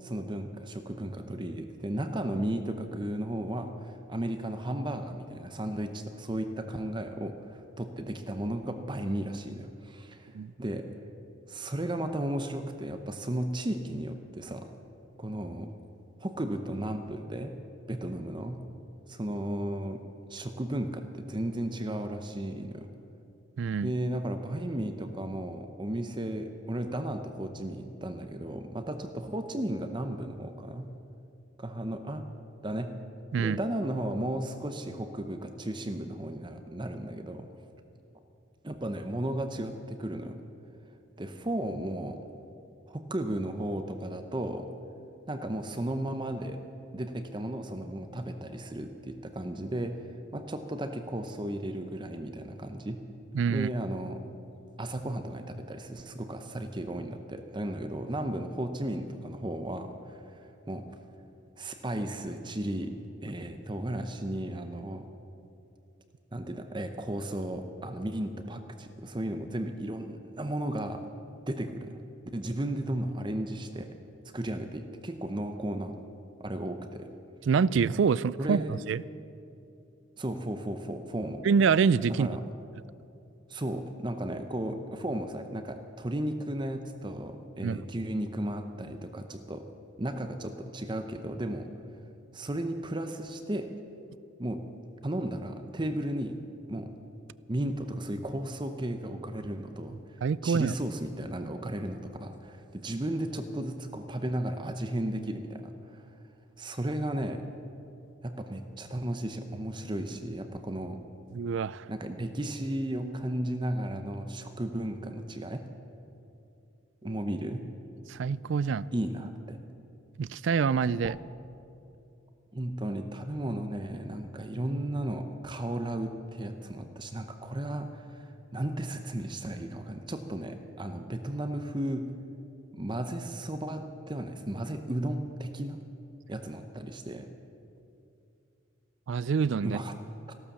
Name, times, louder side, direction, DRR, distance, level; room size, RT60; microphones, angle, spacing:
voice 1, 0.0-10.9 11.5-14.7 15.2-15.7 16.2-17.5 17.9-18.6 19.1-20.0 20.3-22.9 23.8-30.9 31.6-32.2 32.6-32.9 33.4-37.5 38.6-40.4 41.2-42.2 42.9-44.7 45.3-46.6 46.9-50.0 50.3-53.0 53.5-54.2 54.8-60.8 61.6-62.9 63.2-65.1 66.3-71.0 71.5-72.0 72.3-73.9 74.3-75.9 76.4-77.1 78.4-78.8 80.2-81.4 82.1-82.4 83.5-89.6 90.0-91.7 92.3-93.7 94.4-94.6 95.0-96.4 96.7-96.9 97.5-106.1 106.6-107.4 108.2-111.0 111.9-115.6 117.0-117.6 118.9-119.6 121.0-121.2 122.5-132.1 132.7-135.8 136.3-137.3 139.6-139.9 140.3-140.4, right 1 dB, 25° right, 7 dB, 0.7 m, -34 dB
voice 2, 23.6-23.9 33.3-33.6 53.3-53.7 77.5-79.0 81.4-82.3 87.6-87.8 100.2-100.7 111.3-111.8 117.0-117.1 118.1-118.9 120.2-121.2 139.1-139.8, right 6 dB, 65° right, 20 dB, 0.3 m, -26 dB
15.5 x 12.5 x 7.2 m, 2.7 s
head